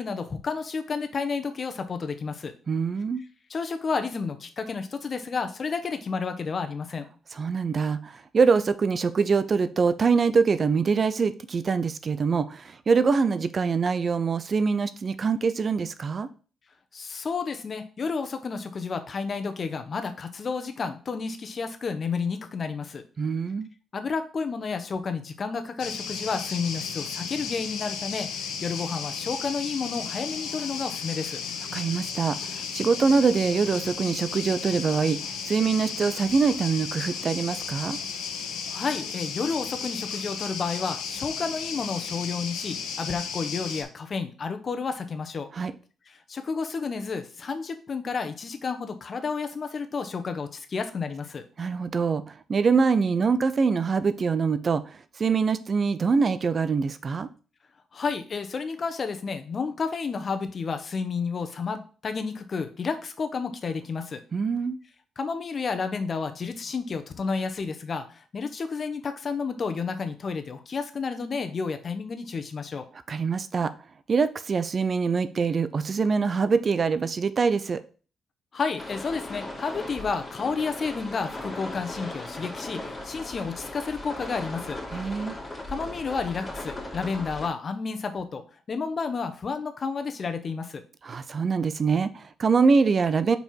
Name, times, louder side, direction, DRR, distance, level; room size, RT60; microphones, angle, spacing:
voice 1, 0.0-2.5 3.5-7.1 16.9-23.0 23.9-31.4 38.7-45.5 46.1-51.4 57.9-64.2 65.2-72.9 78.5-84.8 85.7-90.8, left 5 dB, 45° left, 8 dB, 1.0 m, -31 dB
voice 2, 2.7-3.2 7.4-16.3 23.2-23.7 31.7-35.2 35.4-38.0 45.5-45.7 51.6-57.3 64.3-64.8 73.1-73.7 74.1-77.8 84.9-85.3 91.0-93.4, right 5 dB, 45° right, 13 dB, 0.5 m, -24 dB
sound 1, 25.8-43.8, left 6 dB, 90° left, 1.1 m, -34 dB
sound 2, 78.8-87.5, left 1 dB, 25° left, 2.5 m, -38 dB
5.4 x 4.6 x 4.5 m, 0.38 s
cardioid pair, 75°, 0 cm